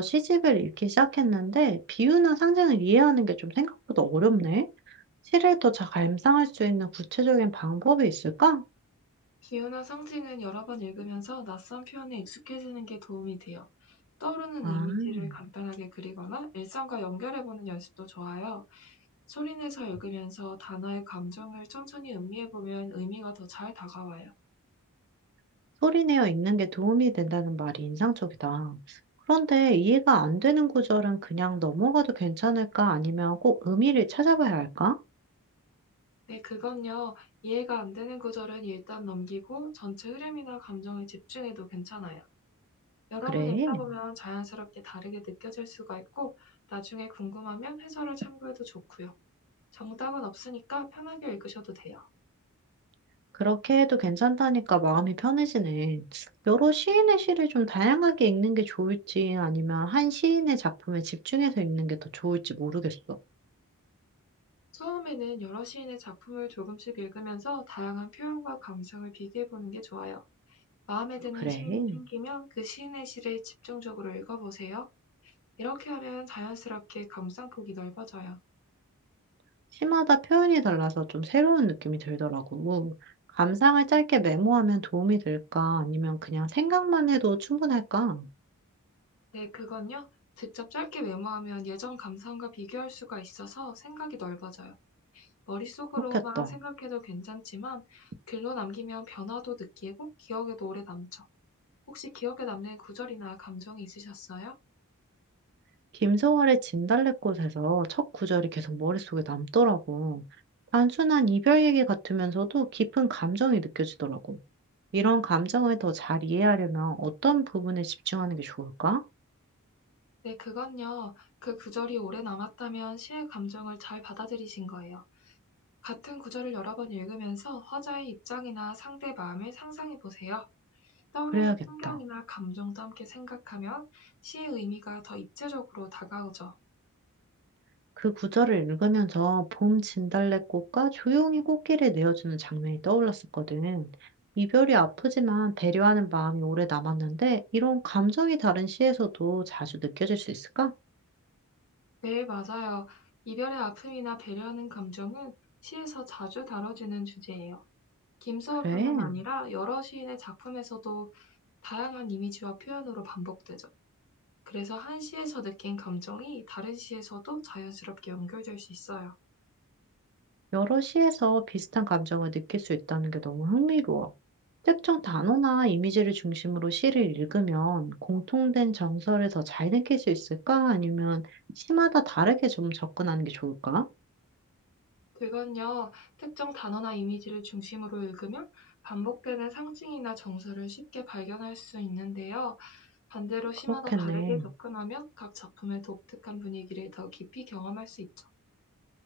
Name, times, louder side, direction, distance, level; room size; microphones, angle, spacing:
voice 1, 0.0-3.7 4.0-4.7 5.3-8.6 14.6-15.3 25.8-28.8 29.3-35.0 43.3-43.9 53.4-63.2 71.4-72.0 79.8-82.9 83.4-88.3 96.4-96.5 106.0-110.2 110.7-114.4 114.9-119.0 131.3-131.6 131.8-132.0 138.0-143.9 144.4-150.7 158.6-159.2 170.5-174.1 174.6-181.2 181.7-183.8 193.9-194.5, right 4 dB, 50° right, 0.3 m, -25 dB
voice 2, 9.4-19.0 19.3-24.3 36.3-42.2 43.1-49.1 49.7-52.1 64.7-70.2 70.9-74.9 75.2-75.3 75.6-78.4 89.3-90.1 90.4-94.7 95.1-101.2 101.9-104.5 120.2-125.3 125.8-130.5 131.1-136.5 152.0-155.3 155.6-157.6 158.2-161.3 161.6-163.7 164.5-169.1 185.2-198.1, left 4 dB, 65° left, 0.7 m, -37 dB
2.1 x 2.0 x 3.0 m
head